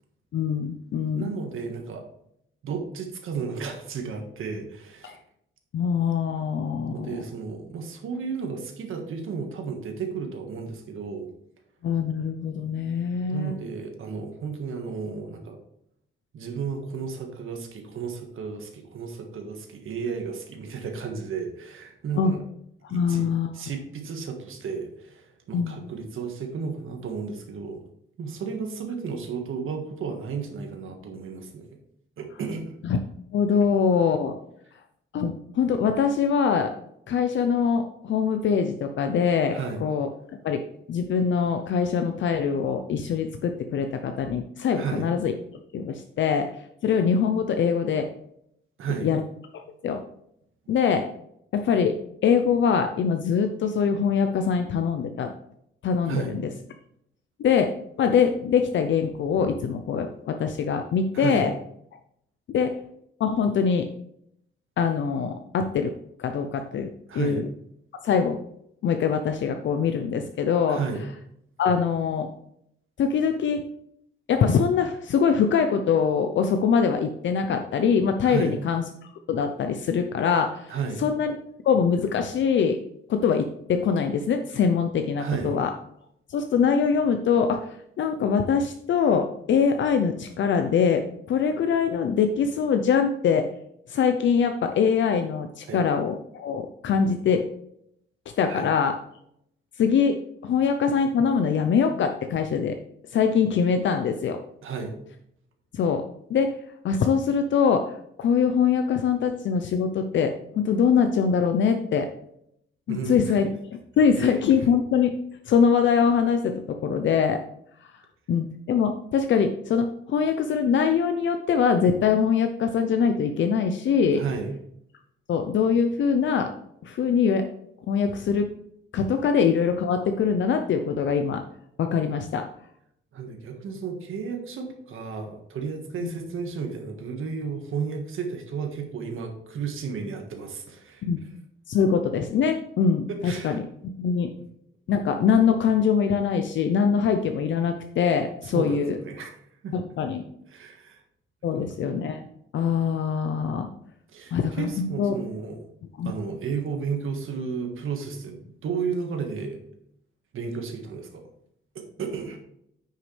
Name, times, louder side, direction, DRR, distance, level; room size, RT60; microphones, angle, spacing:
voice 1, 0.3-1.3 5.0-5.2 5.7-7.2 11.8-13.5 22.2-22.3 22.8-23.5 25.5-25.8 32.8-33.0 33.3-34.3 35.1-36.7 37.1-40.1 40.4-40.6 40.9-45.3 45.7-46.5 46.8-48.1 49.0-49.2 49.5-50.0 50.7-51.0 51.5-51.9 52.2-55.3 55.8-56.2 57.4-57.7 58.0-61.5 62.5-62.7 63.2-63.9 64.8-65.9 66.2-67.4 68.0-68.4 68.8-70.8 71.6-72.3 73.0-73.6 74.3-78.8 79.3-80.7 81.0-81.3 81.6-82.8 83.1-85.7 86.3-93.5 93.9-97.4 98.4-99.0 99.8-100.2 100.4-102.8 103.1-104.4 105.7-106.0 106.3-106.5 106.8-107.9 108.2-112.1 112.9-115.1 115.5-117.4 118.3-124.2 125.3-126.5 126.8-127.5 127.9-128.5 128.9-131.4 131.8-132.4 141.0-141.2 141.7-143.6 144.0-144.3 144.9-149.0 149.7-150.2 151.4-152.2 152.5-153.7 154.3-155.1 156.0-156.1, left 6 dB, 65° left, 6 dB, 0.6 m, -23 dB
voice 2, 1.2-2.1 2.6-5.1 6.8-11.3 13.3-15.6 16.3-22.4 22.9-27.8 28.2-31.8 32.2-32.7 39.5-39.8 44.7-45.1 48.8-49.1 56.1-56.3 61.1-61.5 67.1-67.4 70.7-71.1 78.2-78.6 80.7-81.0 85.2-85.6 95.7-95.8 98.5-98.7 104.6-105.0 112.9-113.3 114.2-114.3 124.1-124.5 133.1-141.1 143.1-143.6 148.4-149.3 149.6-149.8 150.5-151.0 151.5-151.7 154.1-155.7 156.0-159.6 160.3-161.2 162.0-162.4, right 5 dB, 75° right, 4 dB, 1.6 m, -33 dB
9.3 x 6.5 x 3.3 m, 0.73 s
wide cardioid pair, 180°, 21 cm